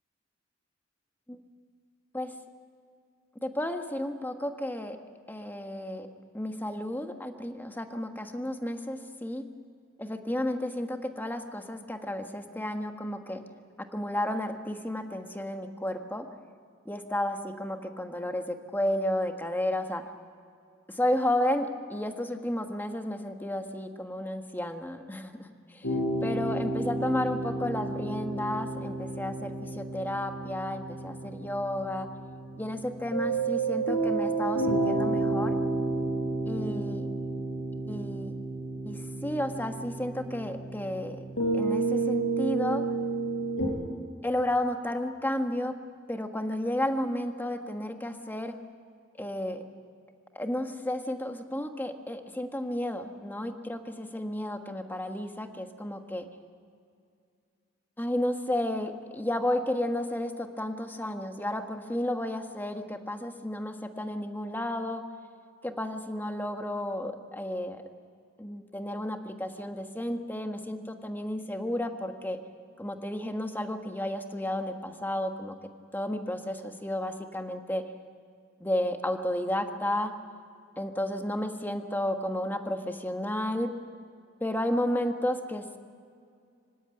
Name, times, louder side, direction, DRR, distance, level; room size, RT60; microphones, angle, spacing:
voice 1, 3.4-5.0 5.3-6.1 6.3-9.4 10.0-13.4 13.9-16.3 16.8-20.0 20.9-25.9 26.2-32.1 32.6-35.6 36.5-37.1 37.9-38.3 38.8-41.3 41.5-42.8 44.2-45.7 46.1-48.5 49.2-49.6 50.3-56.3 58.0-65.0 65.6-67.8 68.4-72.4 72.8-75.5 75.9-77.8 78.6-80.1 80.8-83.7 84.4-85.8, left 1 dB, 10° left, 5 dB, 1.4 m, -32 dB
sound 1, 25.8-43.7, right 2 dB, 85° left, 6.1 m, -31 dB
25.5 x 16.5 x 9.9 m, 2.3 s
head